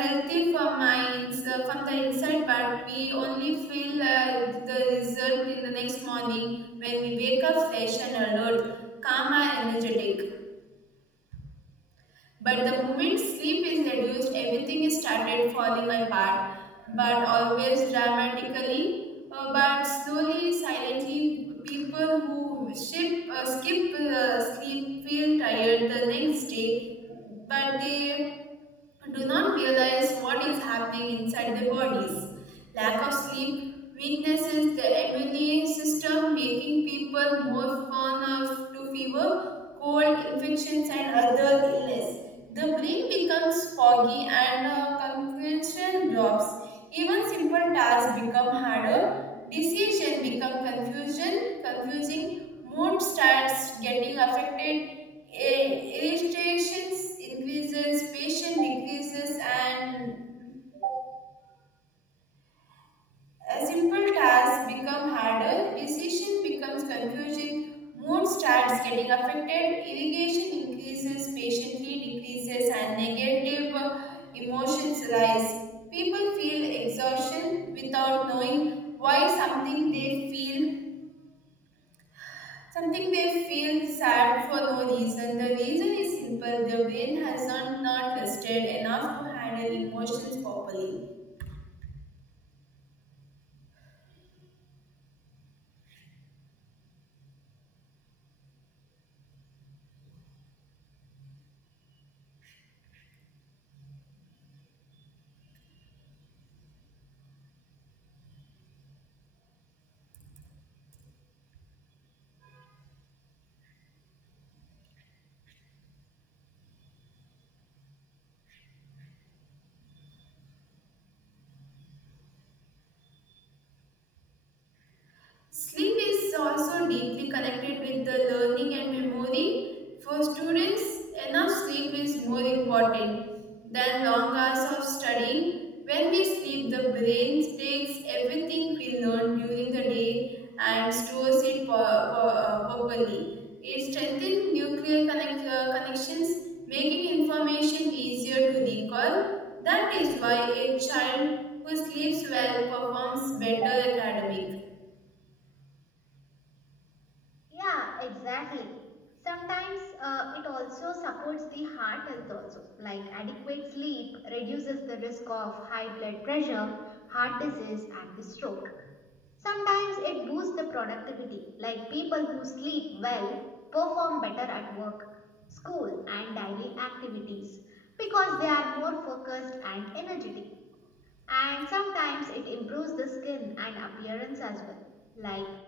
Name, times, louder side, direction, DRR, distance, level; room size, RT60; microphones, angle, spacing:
voice 1, 0.0-6.5 6.8-10.1 12.4-18.9 19.3-26.7 27.0-28.3 29.0-32.2 32.5-33.5 33.9-42.1 42.5-52.3 52.6-54.8 55.3-60.1 60.8-60.9 63.4-67.6 67.9-75.4 75.9-78.6 79.0-80.7 82.2-91.0 95.9-96.0 102.4-102.5 125.6-129.5 130.0-130.8 131.1-133.2 133.6-135.5 135.9-140.2 140.6-143.2 143.6-146.3 146.7-149.2 149.6-151.3 151.6-154.4, right 2 dB, 90° right, 2 dB, 6.0 m, -27 dB
voice 2, 157.5-158.7 159.2-168.6 169.4-173.4 173.7-174.9 175.6-177.4 177.7-180.3 181.3-184.7 185.1-185.4, left 2 dB, 35° left, 5 dB, 6.1 m, -33 dB
23.5 x 17.0 x 6.9 m, 1.2 s
hypercardioid pair, 55°, 9 cm